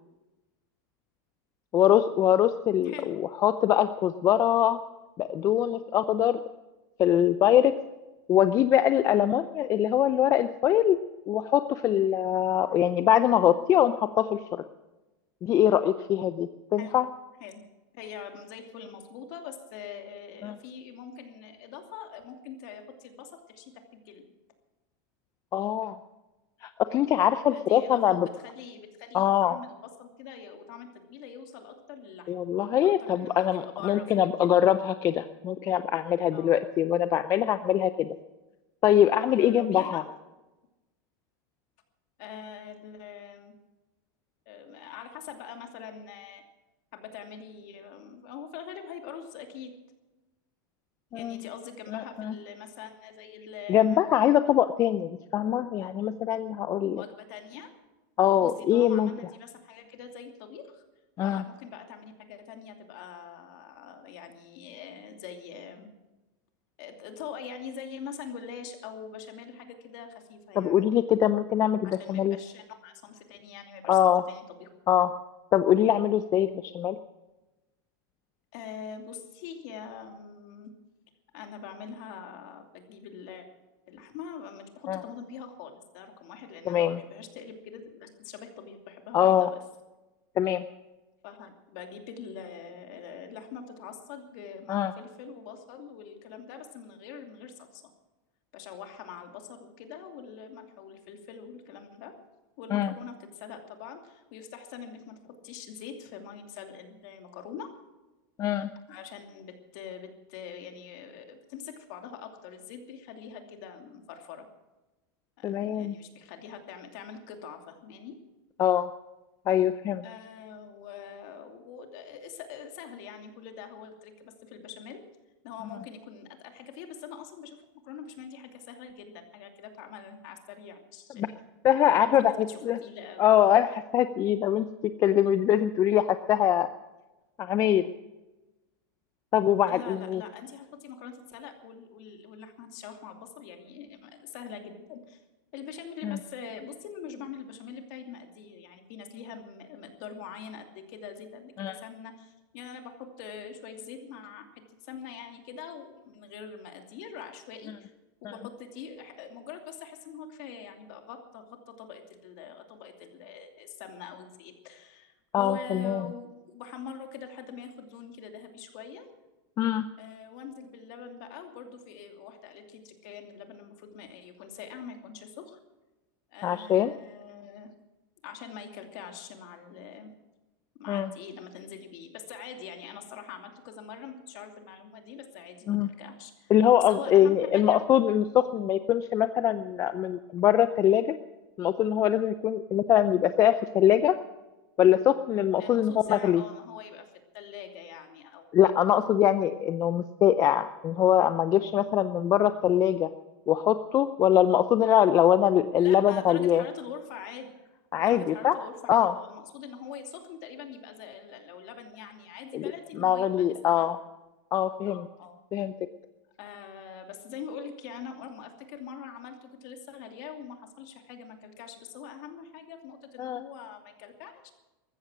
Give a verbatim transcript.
وارص وارص ال... واحط بقى الكزبره، بقدونس اخضر في البايركس، واجيب بقى الالمونيا اللي هو الورق الفويل واحطه في ال... يعني بعد ما اغطيه اقوم حاطاه في الفرن. دي ايه رايك فيها؟ دي حلو تنفع؟ حلو، هي زي الفل مظبوطه، بس آه، مم. في ممكن اضافه، ممكن تحطي البصل تحشيه تحت الجلد. اه اصل انت عارفه فدي الفراخ انا اضافه بت... بتخلي بتخلي طعم اه البصل كده ي- وطعم التتبيله يوصل اكتر للحمه، والله اكتر من طب لما انا م- تبقى بره في ممكن ابقى البيت. اجربها كده، ممكن ابقى اعملها اه دلوقتي وانا بعملها اعملها كده. طيب اعمل ايه جربيها. جنبها؟ آه، ال- آه، على حسب بقى، مثلا آه، حابه تعملي، آه، هو في الغالب هيبقى رز اكيد. يعني انتي مم. قصدك مم. جنبها في مم. ال- مثلا زي ال- جنبها عايزه طبق تاني، مش فاهمه يعني، مثلا هقول لك وجبه تانية. اه بصي، ايه طالما عملنا ممكن. دي مثلا حاجة كده زي الطبيخ، مم. فممكن بقى تعملي حاجة تانية تبقى يعني زي طو- يعني زي مثلا جلاش أو بشاميل، حاجة كده خفيفة طب قولي يعني، لي كده ممكن اعمل عشان ما البشاميل. يبقاش نوع صنف تاني، يعني ما يبقاش صنف اه تاني طبيخ. اه طب قولي لي اعمله ازاي البشاميل. أه بصي، هي أم، أنا بعملها، بجيب ال- اللحمة، مش بحط مم. طماطم فيها خالص، ده رقم واحد، لأن أنا ما تمام. بحبهاش تقلب كده تبقى شبه الطبيخ، بحبها بايتة اه بس. تمام. فبجيب ال- اللحمة بتتعصج مع مم. فلفل وبصل والكلام ده، بس من غير من غير صلصة. بشوحها مع البصل وكده والملح والفلفل والكلام ده، مم. والمكرونة بتتسلق طبعا. ويستحسن انك ما تحطيش زيت في مية سلق المكرونة، مم. عشان بت بت يعني بتمسك في بعضها اكتر، الزيت بيخليها كده مفرفرة، تمام. يعني مش بيخليها تعمل تعمل قطعة، فاهماني؟ اه ايوه فهمت. آه و... و... س- سهل يعني، كل ده هو التريك بس في البشاميل، ان هو مم. ممكن يكون اتقل حاجه فيها، بس انا اصلا بشوف المكرونه بشاميل دي حاجه سهله جدا، حاجه كده بتعمل على السريع، مش بحسها عارفه في ناس بحس. بتشوفها تقيله قوي. اه انا حاساها تقيله وانت بتتكلمي دلوقتي بتقولي لي حاساها عمايل. طب وبعد لا لا و... لا، انت هتحطي مكرونه تتسلق وال... وال... واللحمه هتتشوح مع البصل، يعني سهله جدا. البشاميل مم. بس، بصي انا مش بعمل البشاميل بتاعي بمقادير، يعني في ناس ليها م- مقدار معين، قد كده زيت قد كده مم. سمنه، يعني انا بحط شويه زيت مع حته سمنه يعني كده، ومن غير مقادير عشوائي. مم. مم. وبحط دي مجرد بس احس ان هو كفايه، يعني بقى غطى غطى طبقه ال... طبقه ال- السمنه او الزيت، اه و- تمام. وبحمره كده لحد ما ياخد لون كده ذهبي شويه. مم. آه، وانزل باللبن بقى، وبرده في واحده قالت لي تركايه، ان اللبن المفروض ما يكون ساقع، ما يكونش سخن، عشان. آه عشان ما يكلكعش مع ال مع مم. الدقيق لما تنزلي بيه، بس عادي يعني، انا الصراحه عملته كذا مره، ما كنتش اعرف المعلومه دي، بس عادي ما مم. كلكعش. اللي هو بس هو قصد- اهم يعني حاجه. المقصود ان السخن ما يكونش مثلا من بره الثلاجه، المقصود ان هو لازم يكون مثلا يبقى ساقع في الثلاجه، ولا سخن المقصود ان المقصود هو ساقع، مغلي؟ اه، ان هو يبقى في التلاجة يعني لا او انا كده. اقصد يعني انه مش ساقع، ان هو ما اجيبش مثلا من بره الثلاجه واحطه، ولا المقصود ان أنا لو انا اللبن لا، درجه غلياه. حراره الغرفه عادي. درجة عادي حرارة صح الغرفة عادي، اه. اه، المقصود ان هو سخن تقريبا، يبقى زي لو اللبن يعني عادي بلدي، ان هو يبقى مغلي لسه مغلي. اه. اه فهمت. اه اه. فهمتك. آه بس زي ما بقولك يعني، انا ما افتكر مرة عملته كنت لسه غالياه وما حصلش حاجة، ما كلكعش، بس هو اهم حاجة في نقطة ان مم. هو ما يكلكعش،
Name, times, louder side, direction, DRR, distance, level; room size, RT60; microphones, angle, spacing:
voice 1, 1.7-4.8 5.2-6.4 7.0-7.7 8.3-11.0 11.3-14.6 15.4-17.1 20.4-20.6 25.5-26.0 26.6-28.3 29.1-29.6 32.3-38.1 38.8-40.0 51.1-51.4 51.9-52.3 53.7-57.0 58.2-59.1 61.2-61.4 70.6-72.4 73.9-74.2 74.9-75.1 75.5-77.0 84.9-85.0 86.7-87.0 89.1-89.5 90.4-90.6 94.7-94.9 102.7-102.9 108.4-108.7 115.4-116.0 118.6-118.9 119.5-120.0 131.1-131.3 131.6-132.8 133.2-134.7 135.0-136.7 137.4-137.9 139.3-140.2 146.0-146.2 151.6-151.8 165.3-166.0 169.6-169.9 176.4-176.9 180.9-181.1 185.7-185.9 186.5-191.2 191.6-194.2 194.8-196.4 198.5-203.1 203.5-206.6 207.9-208.5 208.9-209.1 212.5-212.7 213.0-214.0 214.5-215.1 215.5-215.7 223.2-223.4, left 11 dB, 30° left, 11 dB, 0.5 m, -23 dB
voice 2, 17.9-24.2 27.5-32.3 33.0-34.5 36.3-36.6 39.4-40.1 42.2-43.5 44.5-46.4 46.9-49.7 51.1-54.0 56.9-57.7 58.4-60.8 61.2-65.9 66.8-70.9 71.8-74.7 78.5-80.7 81.3-83.5 83.9-89.6 91.2-97.9 98.5-102.1 102.6-107.7 108.9-114.4 115.4-118.2 120.0-125.0 125.4-127.6 127.8-131.3 131.9-133.3 139.7-145.2 145.5-154.5 154.8-157.9 158.2-169.1 170.0-175.6 176.3-177.8 178.2-180.1 180.8-186.5 186.9-187.8 195.6-198.5 205.7-207.5 208.0-213.8 214.9-215.4 216.4-224.4, left 7 dB, 55° left, 4 dB, 2.7 m, -44 dB
15.0 x 13.5 x 6.1 m, 1.1 s
supercardioid pair, 140°, 11 cm